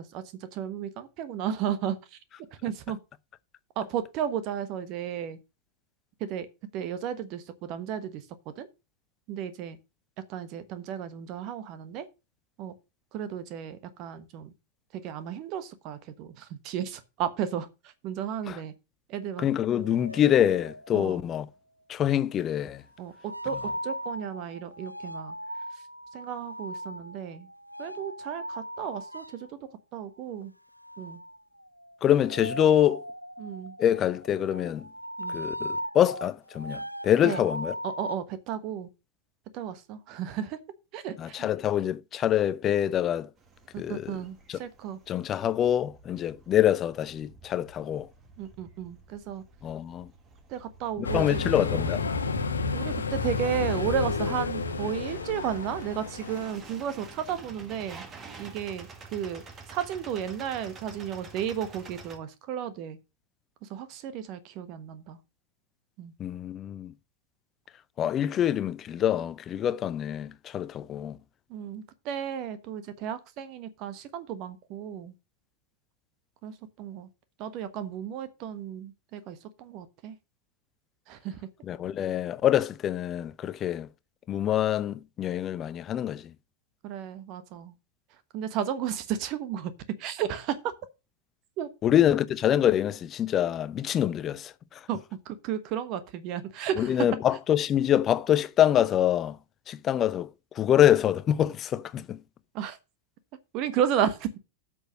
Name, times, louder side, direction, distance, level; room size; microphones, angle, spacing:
voice 1, 0.0-2.2 2.6-3.0 3.7-5.4 6.2-6.5 6.7-8.7 9.3-9.8 10.3-12.1 12.6-12.7 13.1-14.5 14.9-18.7 19.1-19.5 20.9-21.2 23.0-25.3 25.7-25.8 26.1-27.5 27.8-29.5 29.9-30.5 31.0-31.2 33.4-33.7 35.2-35.5 37.2-37.4 37.8-38.9 39.5-40.6 40.9-41.5 43.7-45.0 48.4-49.4 50.5-51.4 52.7-58.0 58.4-63.0 63.6-65.2 66.0-66.1 71.5-75.1 76.4-77.1 77.4-80.2 81.1-81.4 86.8-87.7 88.3-89.7 90.0-90.7 91.6-91.7 94.9-97.1 102.5-102.8 103.5-104.4, right 9 dB, 40° right, 1.2 m, -33 dB
voice 2, 19.4-21.5 21.9-22.8 32.0-33.0 33.8-34.9 35.3-37.7 41.2-43.3 43.8-44.1 44.5-44.6 45.1-48.1 49.6-50.1 51.0-52.0 66.2-66.9 68.0-71.2 81.7-83.9 84.3-86.3 91.8-94.8 96.8-99.4 99.7-100.3 100.5-102.2, left 11 dB, 30° left, 0.6 m, -25 dB
sound 1, 19.7-21.1 23.1-29.5 30.8-38.2, equal, 90° right, 0.4 m, -38 dB
sound 2, 43.4-62.2, right 4 dB, 25° right, 1.8 m, -49 dB
sound 3, 51.0-56.6, left 4 dB, 75° left, 1.2 m, -30 dB
7.8 x 6.4 x 6.2 m
figure-of-eight pair, 90°, 0 cm